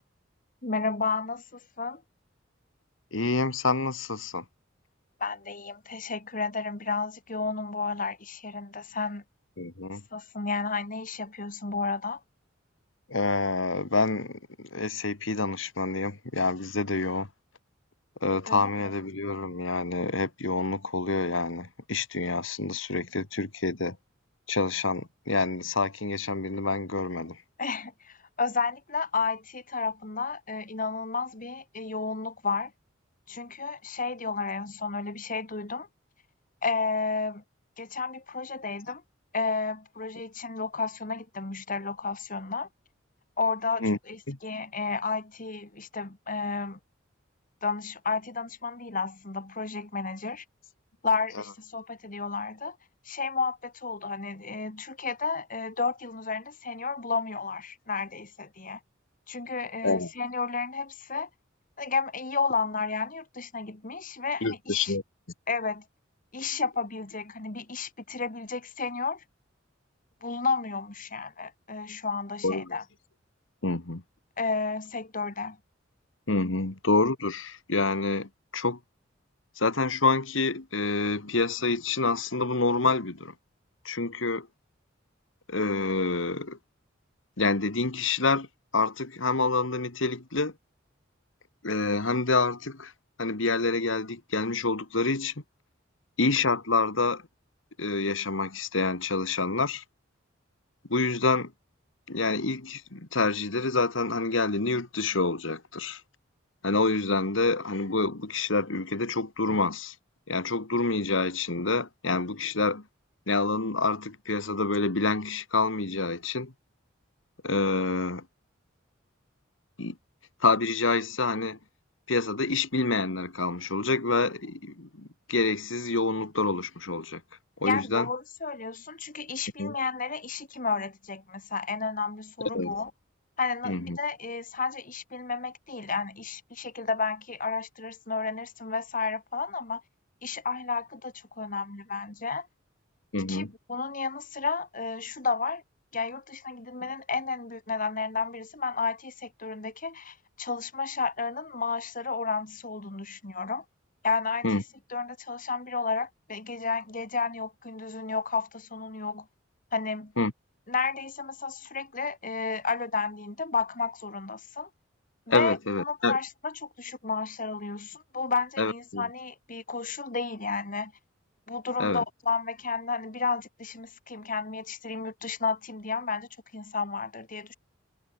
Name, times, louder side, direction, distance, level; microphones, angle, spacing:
voice 1, 0.6-2.0 5.2-9.2 10.1-12.2 18.5-18.6 27.6-32.7 33.3-35.9 36.6-37.4 37.8-39.0 39.3-42.7 43.4-46.8 47.6-50.4 51.0-52.8 53.1-58.8 59.3-61.3 61.8-64.9 65.5-65.8 66.3-69.2 70.2-72.8 74.4-75.6 127.6-132.9 133.4-139.8 140.2-142.5 143.3-145.6 145.9-153.6 154.0-154.5 154.9-159.3 159.7-160.1 160.7-164.7 165.3-170.9 171.5-177.5, left 4 dB, 45° left, 2.1 m, -31 dB
voice 2, 3.1-4.4 9.6-10.0 13.1-17.3 18.2-24.0 24.5-27.4 43.8-44.0 44.3-44.4 59.8-60.1 64.4-65.0 72.4-72.7 73.6-74.0 76.3-78.8 79.6-83.3 83.9-84.5 85.5-86.6 87.4-88.5 88.7-90.5 91.6-92.9 93.2-95.3 96.2-97.2 97.8-99.8 100.9-101.5 102.1-106.0 106.6-109.9 110.3-112.8 113.3-116.5 117.4-118.2 119.8-119.9 120.4-121.6 122.1-127.2 127.6-128.1 129.6-129.8 132.5-132.7 133.6-134.0 143.1-143.5 154.4-154.6 160.2-160.3 165.3-166.2 168.6-169.1 171.8-172.0, left 3 dB, 80° left, 1.9 m, -27 dB
head